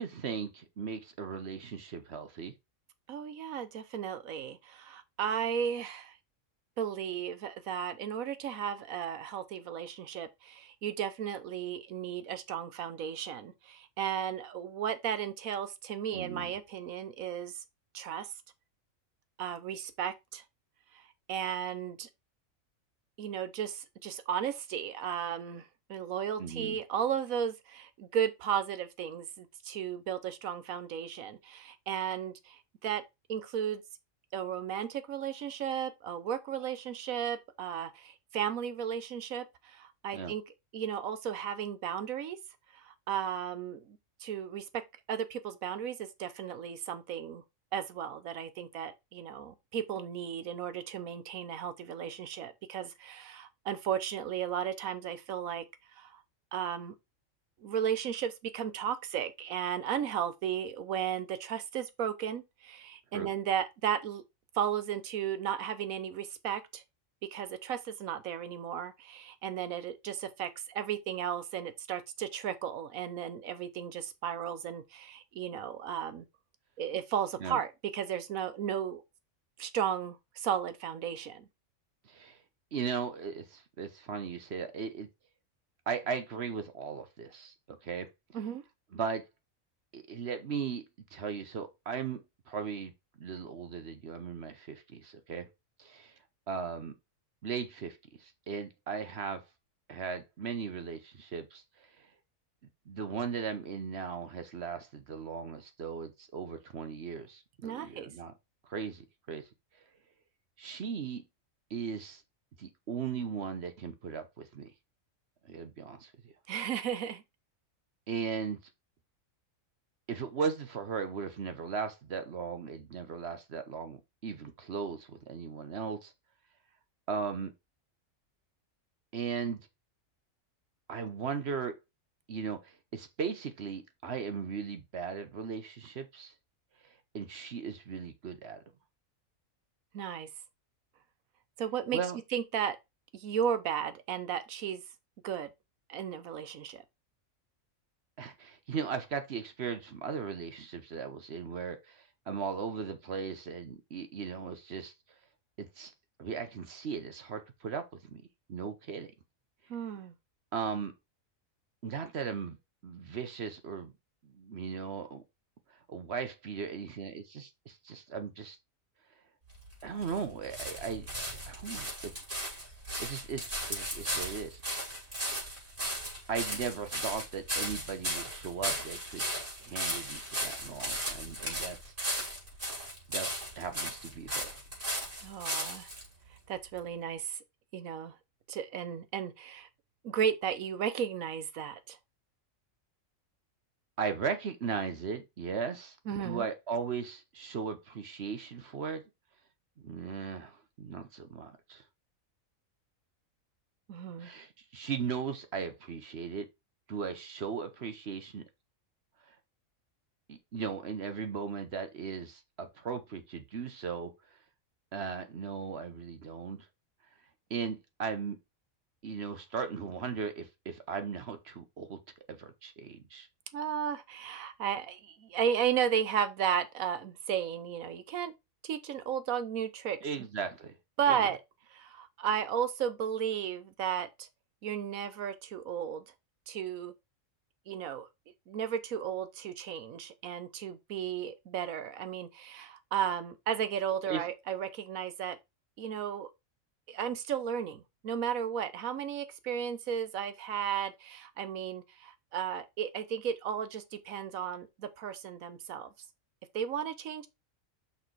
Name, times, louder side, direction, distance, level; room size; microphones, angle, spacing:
voice 1, 0.0-2.5 16.1-16.5 26.4-26.8 40.1-40.3 63.1-63.3 77.4-77.6 82.0-82.4 82.7-85.1 85.9-88.1 88.9-89.3 89.9-90.8 91.1-92.2 92.5-92.9 93.2-95.5 95.8-96.1 96.5-96.9 97.4-99.4 99.9-102.1 102.9-108.3 108.6-109.5 110.6-111.2 111.7-112.2 112.6-114.7 115.5-116.3 118.1-118.6 120.1-126.1 127.1-127.5 129.1-129.7 130.9-131.8 132.3-136.3 137.1-138.6 141.9-142.2 148.2-154.9 155.6-155.9 156.2-158.2 158.5-159.1 160.5-160.9 161.8-162.6 162.8-163.9 164.2-165.2 165.7-168.6 169.8-172.1 173.0-174.6 176.3-179.2 179.6-181.9 183.1-184.6 194.0-196.0 196.2-199.0 199.8-201.8 204.2-206.5 206.9-208.4 209.3-209.4 210.3-214.1 214.9-216.7 217.5-218.4 219.0-222.0 222.3-223.3 230.0-230.8 231.1-231.2 244.1-244.2, right 6 dB, 55° right, 1.0 m, -37 dB
voice 2, 3.1-6.2 6.8-17.6 17.9-18.3 19.4-20.4 20.9-21.0 21.3-22.1 23.2-33.0 33.3-33.8 34.3-40.4 40.7-42.4 42.7-44.7 45.1-47.4 47.7-55.6 56.0-56.2 56.5-56.9 57.6-64.2 64.5-66.8 67.3-76.2 76.8-79.0 79.6-81.5 88.3-88.6 107.6-108.1 116.5-117.2 139.9-140.3 141.6-142.0 142.3-142.8 143.1-144.8 145.2-145.5 145.9-146.8 159.7-160.1 185.2-185.9 186.5-187.4 187.7-188.2 188.5-189.7 190.0-192.0 196.1-196.4 203.9-204.3 223.5-228.3 228.6-230.0 231.0-231.4 231.7-234.3 234.6-236.0 236.5-236.9 237.7-238.1 238.5-245.4 245.8-246.3 246.9-255.9 256.5-257.3, right 9 dB, 80° right, 1.2 m, -34 dB
sound 1, 169.5-186.1 186.8-186.9, right 1 dB, 40° right, 3.9 m, -36 dB
5.8 x 4.0 x 4.5 m
omnidirectional pair, 1.4 m